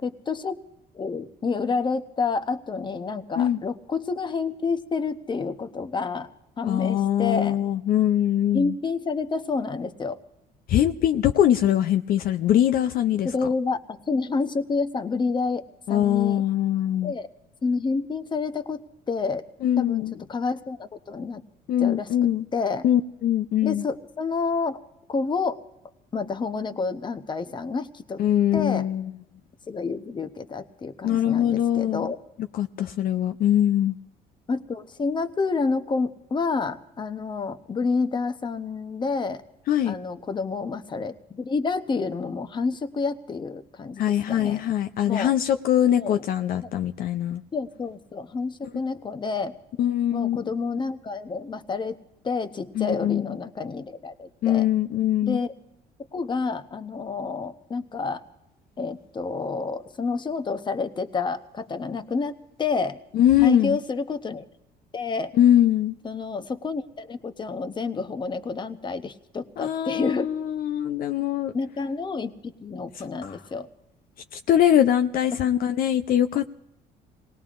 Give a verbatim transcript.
ペットショップに売られた後になんかうん。肋骨が変形してるっていうことがあ判明して、あ、うん。返品されたそうなんですよ。返品、どこにそれが返品されて、ブリーダーさんにでそれすか？は、あ、その繁殖屋さん、ブリーダーああさんに、ー、で、その返品された子って、う多分ちょっん、とかわいそうなことになっうん、ちゃうらしくっうん、て、うん、うん、うで、ん、そ、その子を、また保護猫団体さんが引き取うって、ん。私が譲り受けたっていう感じなるほなんですけど。ど、よかった、それは。うん。あと、シンガプールの子は、あの、ブリーダーさんで、はい。あの、子供を産まされ、ブリーダーっていうよりももう繁殖屋っていう感じはい、ですかはい、ね。はい。あ、で、繁も殖う、猫ちもゃんだったみたいな。う、そうそうそう、繁殖猫で、うん、もう子供を何回も産まされて、ちっちゃい檻うん、の中に入れられて、うん、うん、で、そこが、あの、なんか、えっと、そのお仕事をされてた方が亡くなってう廃業ん、することになっうて、ん。その、そこにいた猫ちゃんを全部保護猫団体で引き取ったってあいうー、でも、中の一匹の子なんでそっか。すよ。引き取れる団体さんがね、いてよかった。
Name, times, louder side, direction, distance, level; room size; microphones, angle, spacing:
voice 1, 0.0-0.6 0.9-6.3 6.6-7.6 8.5-10.2 13.2-15.6 15.9-16.4 17.0-17.3 17.6-18.8 19.1-19.4 19.8-20.0 20.3-21.4 21.8-22.1 22.5-22.8 23.6-24.8 25.1-25.6 26.1-28.2 28.5-28.9 29.7-32.2 34.5-39.4 39.8-44.6 45.0-45.3 46.0-46.2 46.6-46.7 47.5-49.5 50.1-52.0 52.2-54.7 55.2-55.5 56.1-58.2 58.8-62.3 62.6-63.0 63.4-64.5 64.9-65.3 66.0-70.3 71.5-73.7, left 4 dB, 25° left, 0.9 m, -29 dB
voice 2, 6.7-8.7 10.7-13.3 15.9-17.1 19.6-20.1 21.7-22.4 22.8-23.8 28.2-29.0 31.0-32.1 32.5-33.9 39.7-39.9 44.0-47.4 49.8-50.4 52.8-53.3 54.4-55.4 63.1-63.8 65.4-65.9 69.6-71.5 73.2-73.4 74.3-76.5, left 11 dB, 60° left, 0.5 m, -22 dB
26.5 x 19.5 x 2.5 m
cardioid pair, 110°, 17 cm